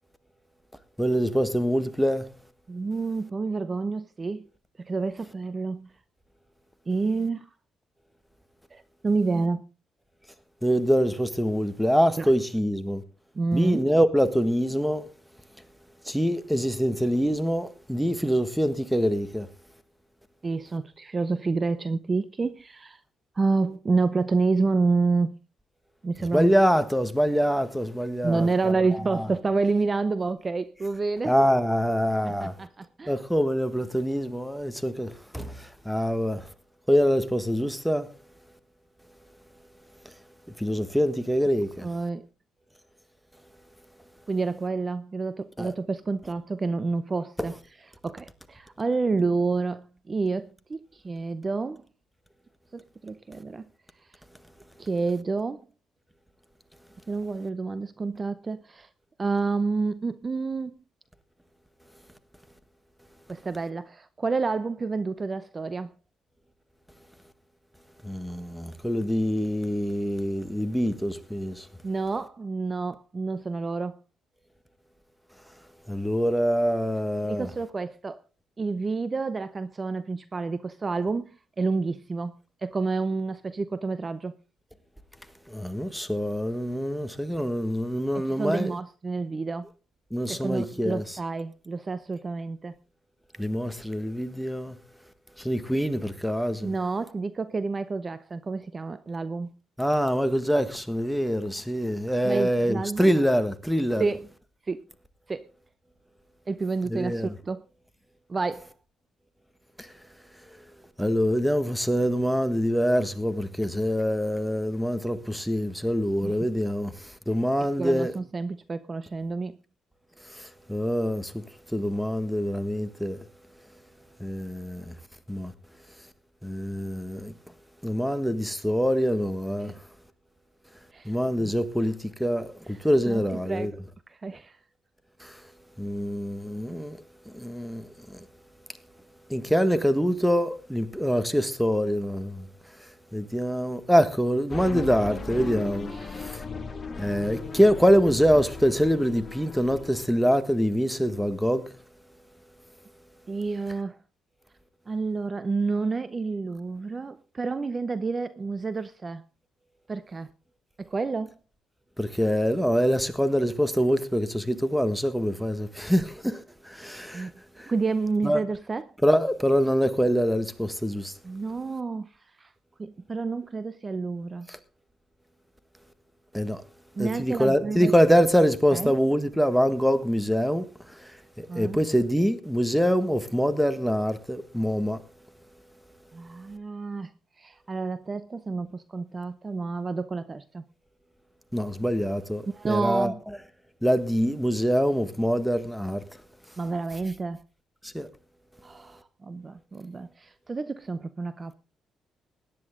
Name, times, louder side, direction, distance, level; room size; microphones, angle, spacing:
voice 1, 1.0-2.3 10.6-13.0 13.5-15.1 16.0-19.5 26.2-28.7 29.1-29.3 31.2-32.5 33.1-36.5 36.9-38.1 40.0-40.1 40.6-41.9 45.6-45.7 47.4-47.5 68.0-71.7 75.9-77.5 85.5-88.8 90.1-91.2 93.4-94.8 95.4-96.7 99.8-104.1 106.9-107.3 109.8-109.9 111.0-118.2 120.2-121.4 121.7-123.3 124.2-125.0 125.3-125.5 126.4-127.3 127.8-129.8 131.0-133.8 135.2-135.4 135.8-138.2 139.3-142.5 142.8-146.4 147.0-151.8 162.0-167.3 167.6-167.7 168.2-168.4 169.0-171.2 174.5-174.6 176.3-176.6 177.0-185.0 191.5-193.1 193.8-196.1 197.8-198.1, equal, ahead, 1.5 m, -25 dB
voice 2, 2.7-4.5 4.8-5.9 6.9-7.5 8.7-9.6 12.2-12.3 13.3-13.9 20.4-23.0 23.4-25.4 26.0-26.5 28.2-31.4 32.2-33.1 41.8-42.2 44.3-47.5 48.0-51.8 52.7-53.7 54.8-55.6 57.1-58.9 59.2-60.7 63.3-65.9 71.8-74.0 77.2-78.2 78.6-81.3 81.6-82.3 82.6-84.3 88.1-89.7 90.3-92.7 96.6-99.5 102.2-103.1 104.0-104.3 104.7-104.8 105.3-105.5 106.5-107.6 108.3-108.7 116.2-116.3 117.8-119.6 130.9-131.1 131.4-131.5 133.0-133.8 134.1-134.6 145.9-146.3 153.3-154.0 154.9-159.2 159.9-160.3 160.8-161.3 167.1-167.3 167.7-168.8 171.2-172.1 172.4-172.5 172.8-174.5 177.0-177.9 178.7-178.9 181.5-181.8 186.1-187.1 187.4-190.6 192.5-193.2 196.6-197.4 198.6-201.5, right 4 dB, 30° right, 0.6 m, -29 dB
sound 1, 144.5-150.0, left 4 dB, 35° left, 2.0 m, -37 dB
17.0 x 10.5 x 3.7 m
cardioid pair, 90°, 0 cm